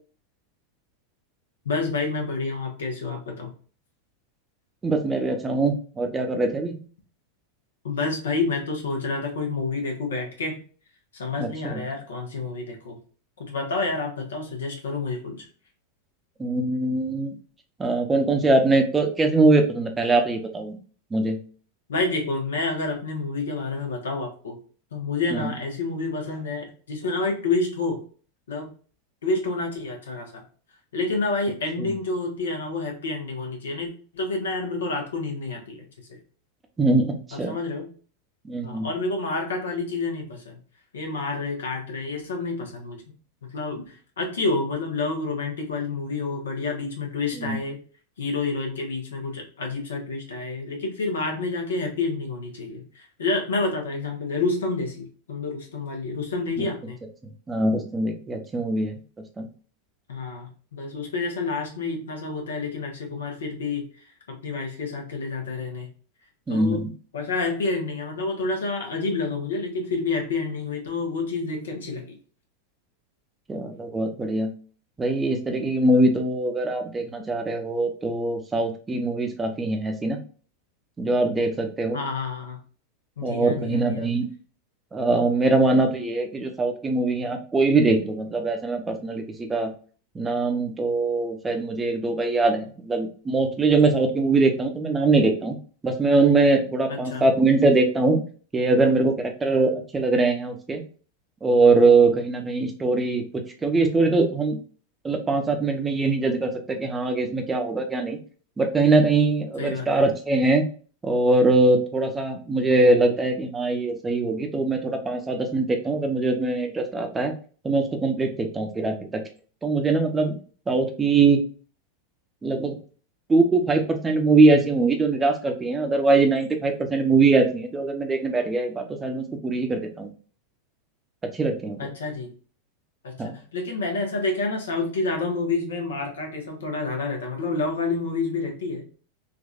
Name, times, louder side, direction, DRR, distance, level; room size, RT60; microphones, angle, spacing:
voice 1, 1.6-3.5 7.8-10.6 11.1-13.0 13.4-15.5 21.9-24.6 24.9-28.0 28.5-28.7 29.2-30.4 30.9-35.8 36.1-36.2 37.5-37.9 38.6-40.6 40.9-43.1 43.4-47.8 48.2-57.0 60.1-63.9 64.3-65.9 66.5-66.8 67.1-72.1 81.9-82.6 83.2-84.1 96.9-97.3 109.6-110.0 131.8-132.3 133.0-138.8, left 3 dB, 75° left, 2 dB, 1.1 m, -29 dB
voice 2, 4.8-6.8 11.4-11.8 16.4-17.3 17.8-20.8 21.1-21.4 25.3-25.5 36.8-37.5 38.4-38.9 47.4-47.6 57.5-58.9 59.4-59.5 66.5-66.9 73.5-74.5 75.0-80.2 81.0-82.0 83.2-84.3 84.9-89.7 90.1-95.6 95.8-98.2 98.5-100.8 101.4-103.2 103.6-104.6 105.0-108.2 108.6-110.6 111.0-117.3 117.6-118.9 119.6-120.4 120.7-121.4 122.4-122.7 123.3-130.1 131.3-131.9 133.2-133.3, right 3 dB, 15° right, 4 dB, 0.7 m, -22 dB
3.9 x 2.6 x 2.4 m, 0.39 s
hypercardioid pair, 95°, 0 cm